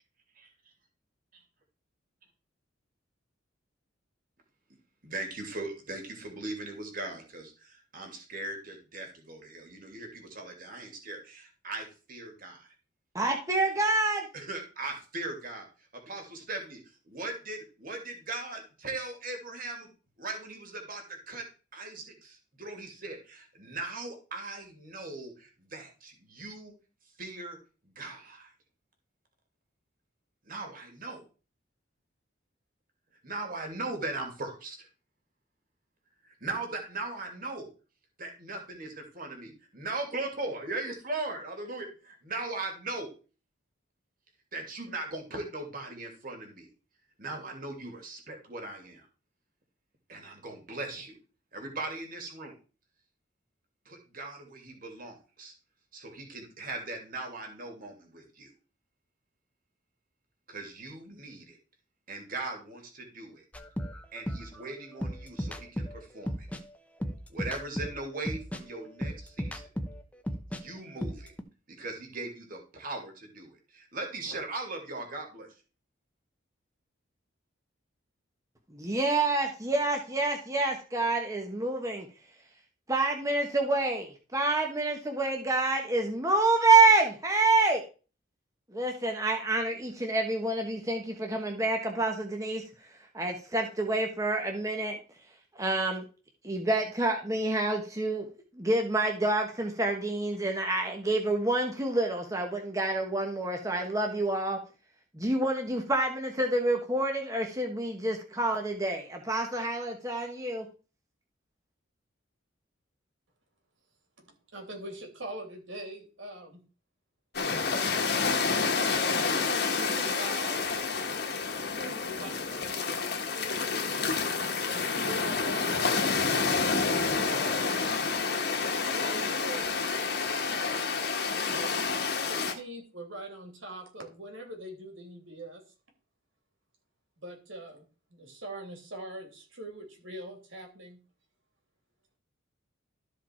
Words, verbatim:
Thank you for thank you for believing it was God, because I'm scared to death to go to hell. You know, you hear people talk like that. I ain't scared. I fear God. I fear God. I fear God. Apostle Stephanie, what did what did God tell Abraham right when he was about to cut Isaac's throat? He said, now I know that you fear God. Now I know. Now I know that I'm first. Now that now I know that nothing is in front of me. Now, glory, yeah, it's Lord, hallelujah. Now I know that you're not going to put nobody in front of me. Now I know you respect what I am. And I'm going to bless you. Everybody in this room, put God where he belongs so he can have that now I know moment with you. Because you need it. And God wants to do it. And he's waiting on you so he can perform it. Whatever's in the way for your next season, you move it because he gave you the power to do it. Let me shut up. I love y'all. God bless you. Yes, yes, yes, yes. God is moving. Five minutes away. Five minutes away. God is moving. Hey! Listen, I honor each and every one of you. Thank you for coming back, Apostle Denise. I had stepped away for a minute. Um, Yvette taught me how to give my dog some sardines, and I gave her one too little, so I went and got her one more. So I love you all. Do you want to do five minutes of the recording, or should we just call it a day? Apostle Hyla, it's on you. I think we should call it a day. Um, We're right on top of whenever they do the E B S. But uh, Nassar, Nassar, it's true, it's real, it's happening.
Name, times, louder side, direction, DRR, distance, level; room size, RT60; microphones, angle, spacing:
voice 1, 5.0-12.7 14.3-15.7 15.9-16.8 17.0-19.9 20.2-21.4 21.7-26.7 27.2-27.6 27.8-28.5 30.4-31.2 33.2-34.9 36.2-37.7 38.2-43.1 44.5-46.7 47.2-49.1 50.1-51.2 51.5-52.5 53.9-55.5 55.9-58.5 60.5-61.6 62.1-63.4 64.1-66.5 67.3-69.6 70.5-71.3 71.8-75.5, right 2 dB, 45° right, 3 dB, 2.6 m, -39 dB
voice 2, 13.1-14.3 78.7-82.1 82.9-87.8 88.7-92.6 93.1-94.9 95.6-96.0 96.4-98.3 98.6-104.6 105.1-110.7, right 2 dB, 15° right, 2 dB, 1.2 m, -27 dB
sound 1, 63.5-70.6 70.9-71.4, equal, 5° left, 0.9 m, -36 dB
voice 3, 114.2-116.6 118.6-120.7 121.7-123.7 124.7-126.5 127.2-129.8 131.5-135.6 137.2-137.8 138.1-141.0, right 1 dB, 80° right, 3 dB, 3.2 m, -43 dB
sound 2, 117.3-132.5, left 4 dB, 55° left, 1.5 m, -29 dB
13.0 x 5.0 x 4.5 m, 0.35 s
head